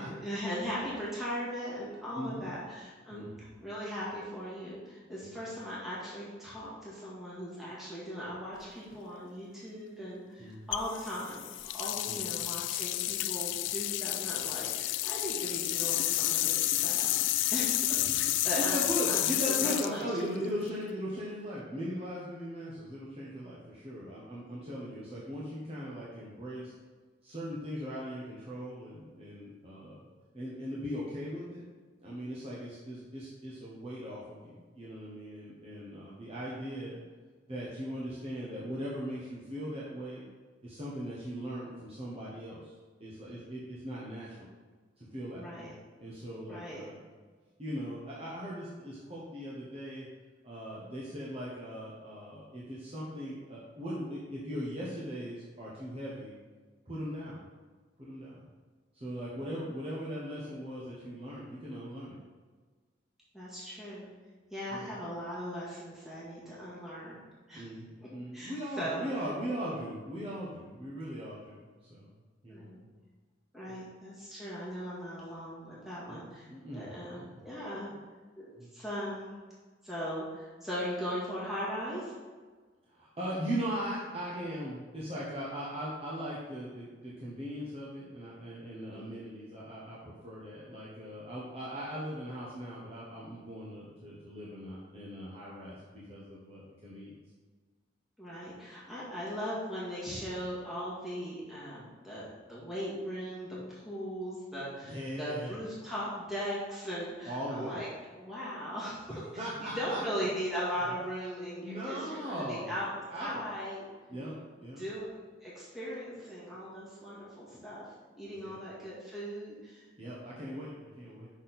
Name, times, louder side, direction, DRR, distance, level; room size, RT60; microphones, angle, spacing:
voice 1, 0.0-11.4 11.8-18.8 19.1-20.1 45.4-45.7 46.5-46.9 59.4-59.5 63.3-64.1 64.5-67.2 67.5-67.6 68.0-69.1 72.5-72.8 73.5-77.9 78.4-79.3 79.8-82.1 88.9-89.1 98.2-107.9 108.1-112.9 113.2-113.8 114.6-115.1 115.4-117.9 118.1-119.9, equal, ahead, -9 dB, 1.9 m, -39 dB
voice 2, 2.1-2.5 3.1-3.4 10.4-10.6 12.1-12.3 18.0-18.2 18.7-26.7 27.2-30.0 30.3-31.6 32.0-34.5 34.7-37.0 37.5-40.3 40.6-42.7 43.0-44.5 45.0-46.9 47.6-50.1 50.4-56.3 56.9-57.4 58.0-58.4 58.9-62.2 64.7-64.8 67.6-72.1 72.4-72.9 76.1-76.2 76.5-77.4 78.6-78.7 82.9-95.7 96.1-97.1 104.8-105.6 107.2-107.8 109.1-110.0 111.6-112.8 113.1-113.4 114.1-114.8 118.4-118.6 120.0-121.3, equal, 35° right, -7 dB, 1.2 m, -39 dB
sound 1, 10.7-20.9, left 15 dB, 80° left, 0.4 m, -30 dB
6.2 x 6.0 x 4.2 m, 1.4 s
head